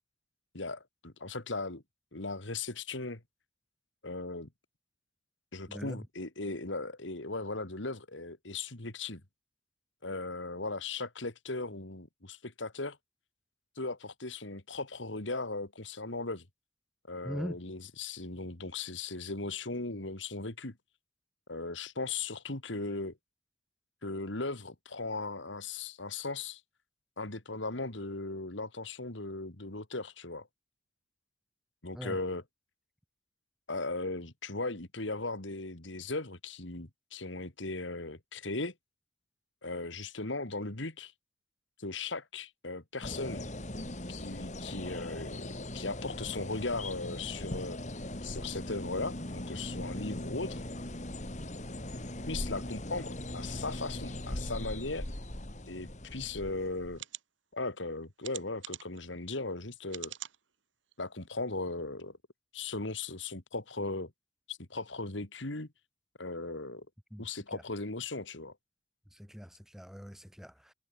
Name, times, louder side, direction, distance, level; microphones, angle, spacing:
voice 1, 0.5-1.8 2.1-3.2 4.0-4.5 5.5-9.2 10.0-13.0 13.8-16.4 17.1-20.8 21.5-23.2 24.0-26.6 27.2-30.5 31.8-32.4 33.7-38.7 39.6-41.1 41.8-43.5 44.1-47.8 48.2-50.6 52.3-55.1 55.7-57.0 57.5-60.1 61.0-62.2 62.5-64.1 64.5-65.7 66.2-66.9 67.2-68.5, left 3 dB, 75° left, 2.6 m, -38 dB
voice 2, 5.7-6.1 17.2-17.6 31.9-32.2 56.2-56.3 67.1-67.6 69.1-70.7, equal, ahead, 2.6 m, -42 dB
sound 1, 43.0-57.0, left 1 dB, 40° left, 2.4 m, -40 dB
sound 2, 56.2-56.3 56.9-57.2 58.2-59.0 59.9-60.4 60.9-61.0 61.4-61.5, right 13 dB, 80° right, 2.5 m, -43 dB
head